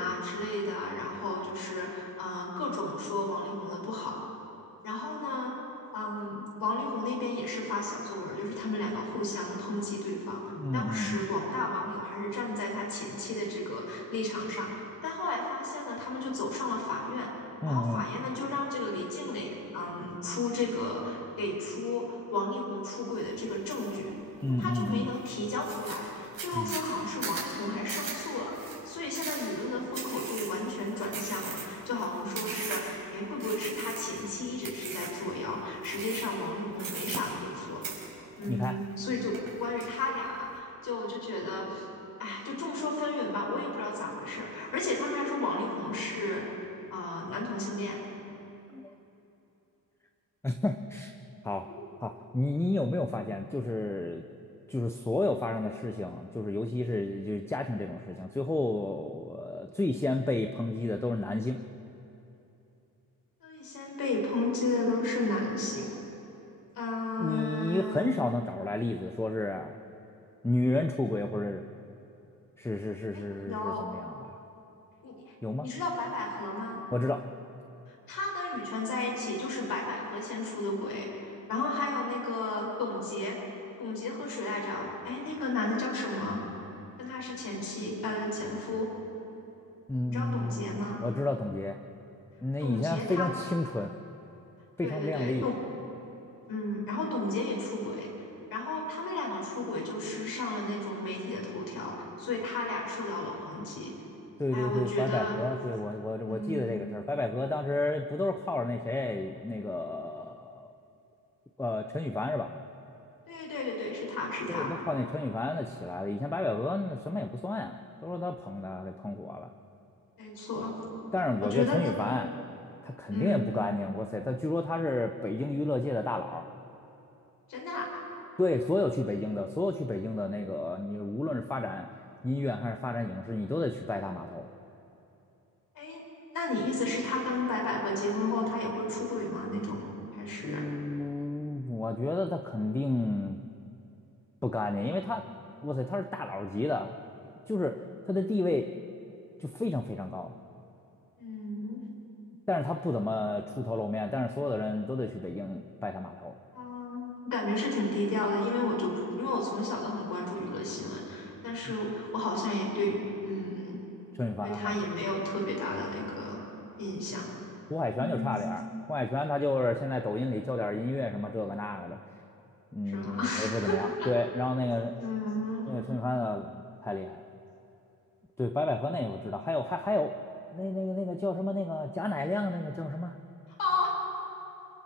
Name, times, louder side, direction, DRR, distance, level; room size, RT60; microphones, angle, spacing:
voice 1, 0.0-4.2 4.8-5.5 5.9-10.4 10.7-14.7 15.0-17.3 17.7-24.1 24.5-28.6 28.8-37.8 38.4-41.9 42.2-46.5 46.9-48.0 63.4-65.9 66.7-68.1 73.1-73.8 75.0-75.2 75.6-76.8 77.9-83.4 83.8-86.4 87.0-88.9 90.1-91.0 92.6-93.3 94.8-95.5 96.5-98.1 98.5-103.9 104.5-105.4 106.3-106.8 113.3-114.8 120.2-120.7 121.4-121.8 123.1-123.5 127.5-127.9 135.8-136.0 136.3-140.7 151.2-151.8 156.5-163.8 164.4-166.4 166.8-167.3 167.9-168.4 172.9-174.1 175.0-175.7 183.6-183.9, left 2 dB, 80° left, -1 dB, 5.5 m, -33 dB
voice 2, 10.6-11.3 17.6-18.1 24.4-25.1 26.5-26.8 38.4-38.8 48.7-48.9 50.4-51.1 51.4-51.7 52.0-54.2 54.7-61.6 67.2-69.8 70.4-71.6 72.6-74.4 75.4-75.7 76.9-77.2 89.9-91.8 92.4-93.9 94.8-95.4 104.4-110.7 111.6-112.5 114.5-119.5 121.1-122.3 122.8-126.5 128.4-131.9 132.2-134.5 140.4-143.4 144.4-145.3 145.6-146.9 147.5-147.8 148.0-148.7 149.4-150.3 152.5-156.4 164.1-164.8 167.7-172.0 172.7-175.0 175.7-177.2 178.4-180.1 180.5-183.2, left 2 dB, 5° left, 6 dB, 0.6 m, -31 dB
sound 1, 23.7-24.0 24.4-24.9 25.3-25.4 25.6-33.0 33.4-34.2 34.6-35.2 35.8-36.4 36.7-37.6 37.8-39.0 39.3-39.9, right 6 dB, 75° right, 5.3 m, -39 dB
27.5 x 24.5 x 4.5 m, 2.9 s
cardioid pair, 145°, 35 cm